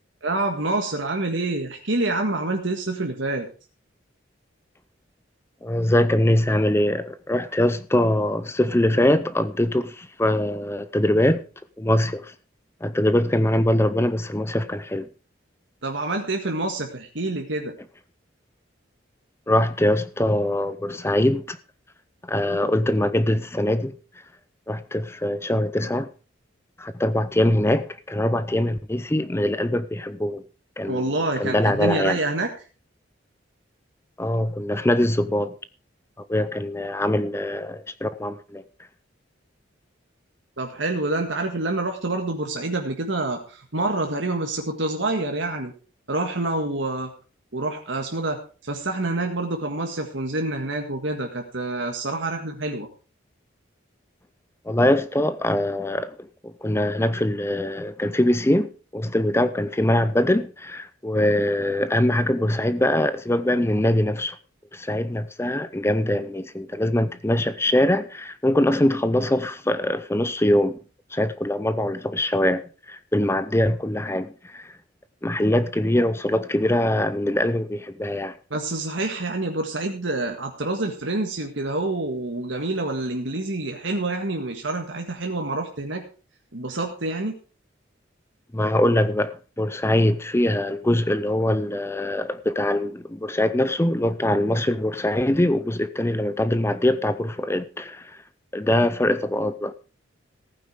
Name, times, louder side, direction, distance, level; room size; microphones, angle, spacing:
voice 1, 0.2-3.5 15.8-17.7 30.9-32.5 40.6-45.7 46.1-47.1 47.5-52.9 78.5-86.0 86.5-87.4, right 2 dB, 75° right, 1.8 m, -27 dB
voice 2, 5.6-11.4 11.8-12.3 12.8-15.1 19.5-21.6 22.2-23.9 24.7-26.1 26.8-30.4 30.8-32.2 34.2-35.5 36.3-38.6 54.7-56.1 56.4-64.4 64.7-70.8 71.1-74.7 75.2-78.4 88.5-98.2 98.5-99.7, left 1 dB, 15° left, 0.6 m, -23 dB
15.5 x 9.1 x 4.9 m
head